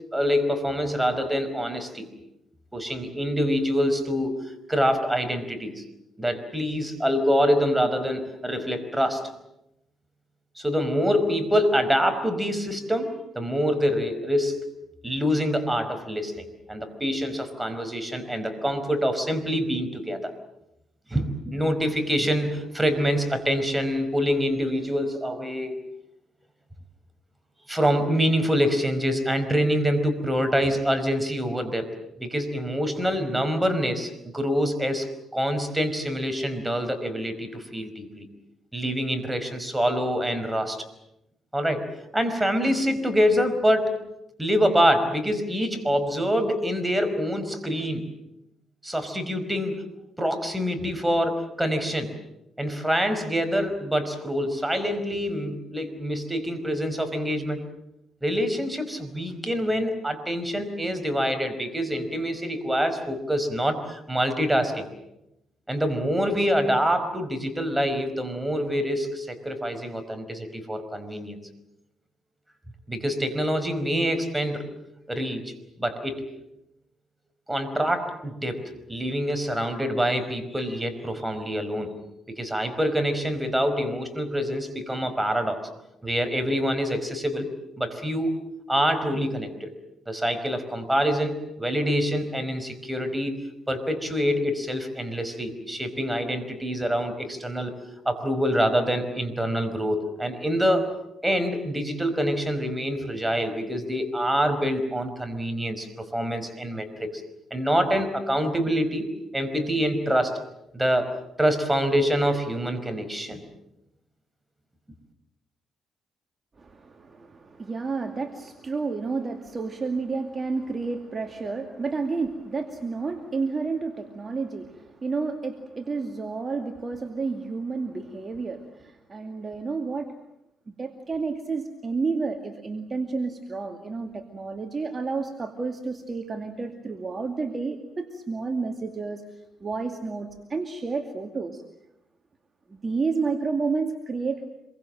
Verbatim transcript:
uh, like performance rather than honesty, pushing individuals to craft identities that please algorithm rather than reflect trust. So the more people adapt to these system, the more they ri- risk losing the art of listening and the patience of conversation and the comfort of simply being together. Notification fragments attention, pulling individuals away from meaningful exchanges and training them to prioritize urgency over depth, because emotional numberness grows as constant simulation dull the ability to feel deeply, leaving interactions swallow and rust. All right, and families sit together but live apart because each observed in their own screen, substituting proximity for connection. And friends gather but scroll silently, m- like mistaking presence of engagement. Relationships weaken when attention is divided because intimacy requires focus, not multitasking. And the more we adapt to digital life, the more we risk sacrificing authenticity for convenience, because technology may expand reach but it contract depth, leaving us surrounded by people yet profoundly alone. Because hyperconnection without emotional presence become a paradox, where everyone is accessible but few are truly connected. The cycle of comparison, validation, and insecurity perpetuate itself endlessly, shaping identities around external approval rather than internal growth. And in the end, digital connection remain fragile because they are built on convenience, performance, and metrics, and not an accountability, empathy, and trust, the trust foundation of human connection. Yeah, that's true. You know, that social media can create pressure, but again, that's not inherent to technology. You know, it, it is all because of the human behavior. And uh, you know what? Depth can exist anywhere if intention is strong. You know, technology allows couples to stay connected throughout the day with small messages, voice notes, and shared photos. These micro moments create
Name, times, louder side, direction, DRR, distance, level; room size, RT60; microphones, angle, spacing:
voice 1, 0.1-2.1 2.7-4.4 4.7-5.8 6.2-9.2 10.6-14.6 15.0-20.3 21.1-25.7 27.7-31.9 32.2-35.0 35.3-38.3 38.7-40.8 41.5-41.8 42.1-44.0 44.4-48.1 48.8-49.8 50.2-52.1 52.6-57.6 58.2-64.9 65.7-71.4 72.9-74.7 75.1-75.5 75.8-76.2 77.5-81.9 82.3-85.6 86.0-88.4 88.7-89.7 90.1-93.4 93.7-97.8 98.0-100.9 101.2-107.1 107.5-109.1 109.3-110.4 110.7-111.1 111.4-113.4, equal, 10° right, 7 dB, 5.0 m, -25 dB
voice 2, 116.6-130.1 130.7-139.2 139.6-141.6 142.7-144.5, right 4 dB, 35° right, 4 dB, 2.4 m, -30 dB
26.5 x 23.5 x 7.7 m, 0.86 s
cardioid pair, 90°, 0 cm